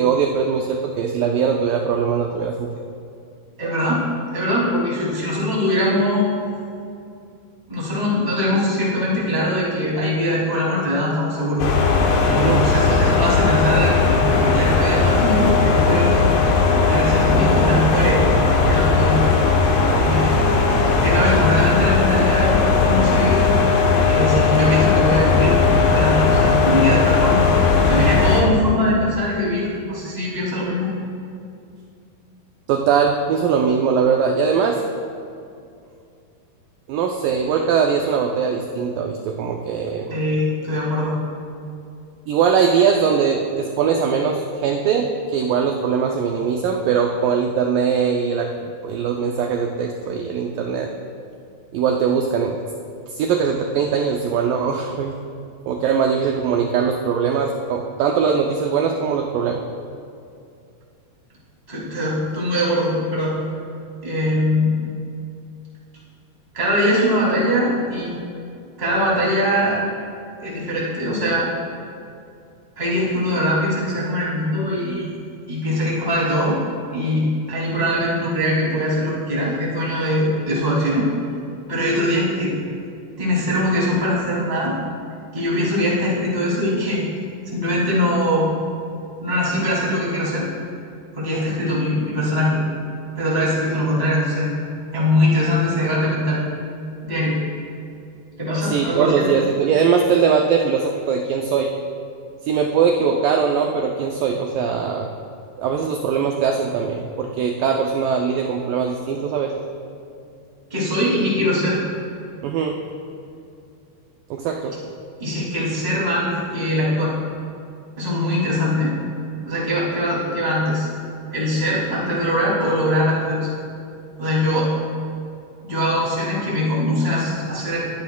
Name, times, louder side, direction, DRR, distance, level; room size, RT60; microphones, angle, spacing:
voice 1, 0.0-2.7 12.3-12.7 32.7-34.8 36.9-40.2 42.3-50.9 51.7-52.6 53.1-55.2 55.7-59.6 98.6-101.7 102.4-105.1 105.6-109.6 112.4-112.8 114.3-114.8, right 6 dB, 85° right, 2 dB, 1.9 m, -21 dB
voice 2, 3.6-4.0 4.3-6.2 7.7-11.6 12.2-16.2 16.8-18.2 18.6-19.2 19.9-20.4 21.0-23.4 24.0-27.5 27.8-30.9 40.1-41.2 61.7-63.3 64.0-64.7 66.5-68.1 68.8-69.8 70.4-71.5 72.8-75.1 75.5-76.6 76.9-81.0 81.7-82.5 83.2-84.7 85.3-87.0 87.4-88.5 89.2-90.5 91.1-92.6 93.1-94.5 94.9-96.4 97.0-97.4 98.4-99.3 110.7-111.8 115.2-117.1 118.0-118.9 119.5-120.9 121.3-123.5 124.2-124.7 125.6-127.8, left 1 dB, 15° right, -7 dB, 2.0 m, -21 dB
sound 1, 11.6-28.4, left 4 dB, 80° left, 3.4 m, -17 dB
20.5 x 9.2 x 2.3 m, 2.5 s
omnidirectional pair, 4.6 m